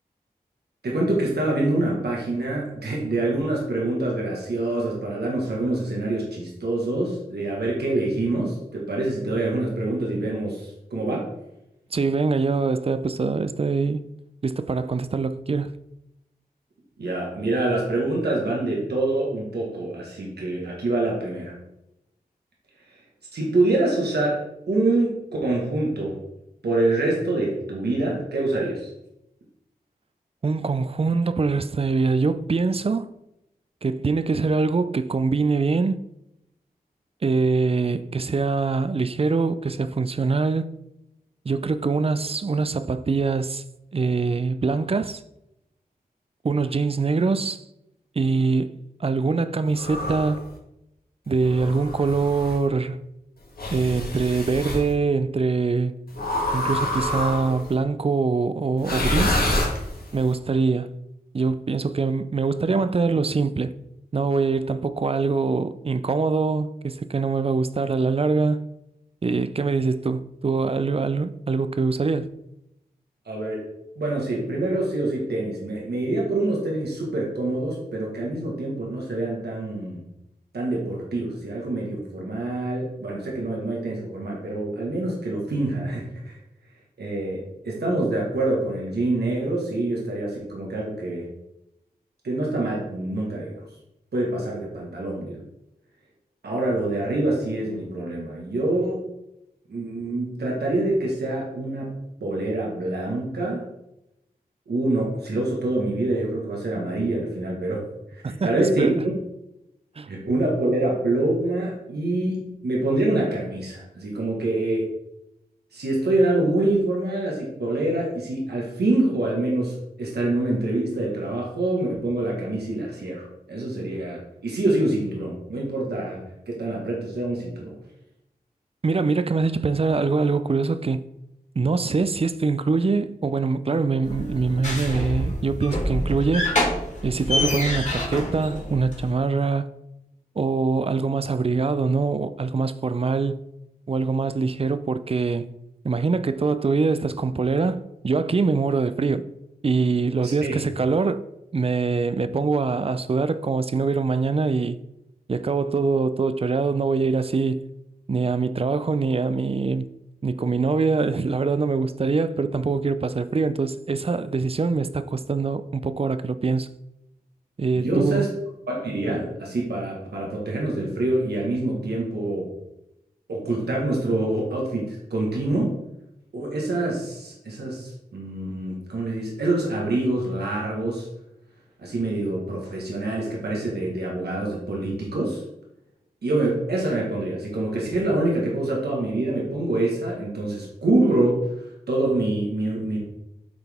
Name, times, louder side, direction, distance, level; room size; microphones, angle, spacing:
voice 1, 0.8-11.3 17.0-21.5 23.3-26.2 26.6-28.9 73.2-73.6 74.0-80.0 80.5-86.4 87.0-91.3 92.2-93.6 94.1-95.4 96.4-99.1 99.7-101.9 102.2-103.7 104.7-107.8 108.1-109.1 110.1-114.9 115.7-126.2 126.5-127.8 150.2-150.6 167.7-168.3 168.7-172.5 173.3-175.7 176.3-181.1 181.8-185.4 186.2-193.0, right 2 dB, 90° right, 1.4 m, -26 dB
voice 2, 11.9-14.1 14.4-15.7 30.4-33.1 33.8-36.0 37.2-40.8 41.5-43.6 43.9-45.2 46.4-47.6 48.2-50.5 51.3-53.0 53.7-56.0 56.5-59.4 60.1-60.9 61.3-63.7 64.1-68.7 69.2-72.3 108.2-109.0 110.0-110.1 128.8-131.0 131.6-136.5 137.0-139.7 140.4-143.4 143.9-145.5 145.8-149.3 149.6-151.2 151.5-154.8 155.3-157.6 158.1-159.9 160.2-166.7 167.6-168.3, right 4 dB, 35° right, 0.4 m, -23 dB
sound 1, 49.8-50.4 51.4-52.6 53.6-54.8 56.2-57.7 58.8-60.2, left 1 dB, 70° left, 1.4 m, -27 dB
sound 2, 134.0-139.1, left 1 dB, 45° left, 2.0 m, -27 dB
7.8 x 4.0 x 3.5 m
cardioid pair, 45°, 16 cm